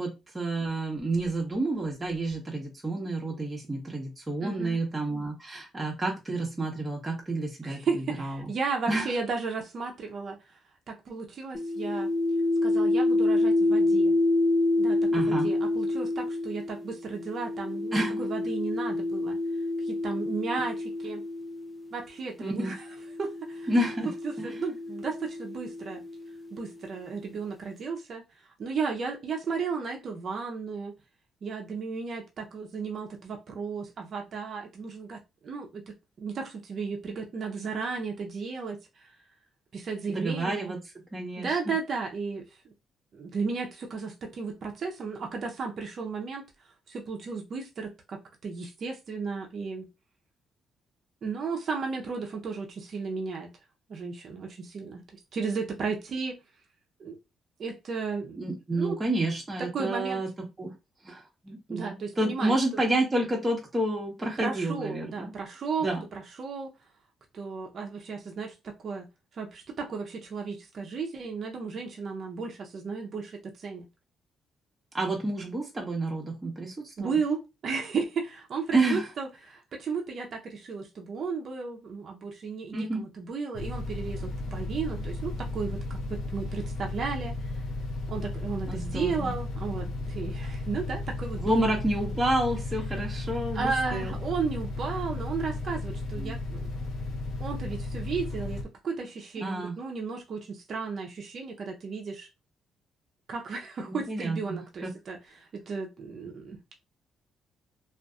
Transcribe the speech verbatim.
Вот, э, не задумывалась, да, есть же традиционные роды, есть Мгм. нетрадиционные, там, а, а, как ты рассматривала, как ты для себя это выбирала? Я вообще, я даже рассматривала, так получилось, я сказала: "Я буду рожать в воде". Да, такой Ага. воде. А получилось так, что я так быстро родила, там никакой воды и не надо было. Какие-то там мячики. Вообще этого не Мгм. было. Получился, ну, достаточно быстро быстро ребенок родился. Но я я я смотрела на эту ванную. Я для меня это так вот занимал этот вопрос. А вода, это нужно го ну, это не так, что тебе ее приго надо заранее это делать, писать заявление. Договариваться, конечно. Да-да-да. И ф для меня это всё казалось таким вот процессом. А когда сам пришел момент, всё получилось быстро, т как-то естественно. И но сам момент родов, он тоже очень сильно меняет женщину, очень сильно. То есть через это пройти, м, это, Н ну, ну, конечно, такой это момент. тако Да, то есть Тут понимаешь, может что понять только тот, кто проходил, прошел, да, наверно. прошел, кто Да. прошел, кто, а, вообще осознает, что такое, что вооб что такое вообще человеческая жизнь. Но я думаю, женщина, она больше осознает, больше это ценит. А вот муж был с тобой на родах, он присутствовал? Был. Он присутствовал. Почему-то я так решила, чтобы он был, м, а больше не Мгм. некому-то было. И он перерезал пуповину. То есть, ну, такой вот, как вот мы представляли. Он так он это А, здорово. сделал. Вот. И, ну да, такой вот В был обморок не упал, всё хорошо, А, выстоял. он не упал, но он рассказывает, что я он-то ведь всё видел. И это какое-то ощущение, говорит, А. ну, немножко очень странное ощущение, когда ты видишь, как Ну, ходит понятно, ребенок. То есть как это это, м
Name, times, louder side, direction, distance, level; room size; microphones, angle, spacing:
voice 1, 0.0-7.8 8.2-8.5 8.9-9.1 15.1-15.5 17.9-18.2 22.4-22.7 23.7-24.5 40.1-40.8 41.1-41.5 58.4-60.7 61.0-65.3 65.8-66.0 74.9-77.2 78.7-79.1 82.7-83.0 88.7-89.3 91.4-94.2 96.2-96.3 99.4-99.7 103.8-104.9, right 2 dB, 20° right, 0.9 m, -29 dB
voice 2, 4.4-4.8 7.6-10.6 10.9-12.1 12.6-14.2 14.8-19.4 19.8-21.2 21.9-22.8 23.2-23.7 24.2-26.0 26.5-28.2 28.6-30.9 31.4-39.1 39.7-40.8 41.4-42.7 43.1-46.4 46.9-49.9 51.2-53.5 53.9-56.4 57.0-57.2 57.6-59.0 59.6-60.2 61.7-62.8 64.4-66.7 67.3-69.1 69.3-73.9 77.0-86.0 86.3-87.5 88.1-91.7 93.5-96.7 97.4-102.3 103.3-106.7, right 5 dB, 55° right, 0.6 m, -34 dB
sound 1, 11.5-21.9 22.8-26.6, left 2 dB, 15° left, 0.5 m, -28 dB
sound 2, 83.5-98.6, left 2 dB, 70° left, 0.6 m, -34 dB
2.5 x 2.4 x 2.3 m
cardioid pair, 90°, 0 cm